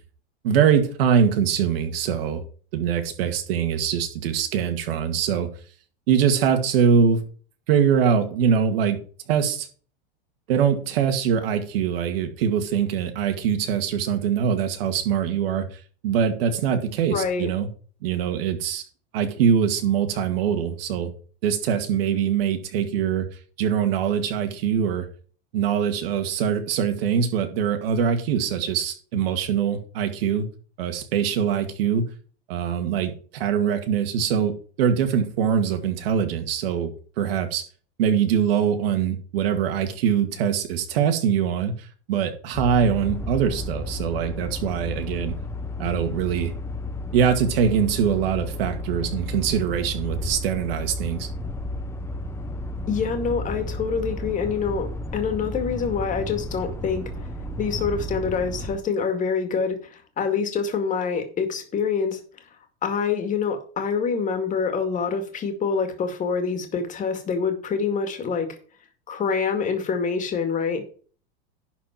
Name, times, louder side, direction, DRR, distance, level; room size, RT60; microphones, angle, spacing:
voice 1, 0.4-2.4 2.7-5.5 6.1-7.2 7.7-9.0 9.3-9.7 10.5-17.7 18.0-18.9 19.1-21.1 21.4-23.3 23.6-25.1 25.5-30.5 30.8-32.1 32.5-37.7 38.0-45.4 45.8-46.5 47.1-51.3, right 7 dB, 75° right, 7 dB, 2.1 m, -23 dB
voice 2, 17.1-17.5 52.9-57.1 57.6-62.2 62.8-68.6 69.1-70.9, left 5 dB, 25° left, 6 dB, 2.2 m, -26 dB
sound 1, 42.5-58.8, left 1 dB, 10° left, 0.8 m, -32 dB
11.0 x 4.5 x 6.0 m, 0.41 s
supercardioid pair, 140°, 30 cm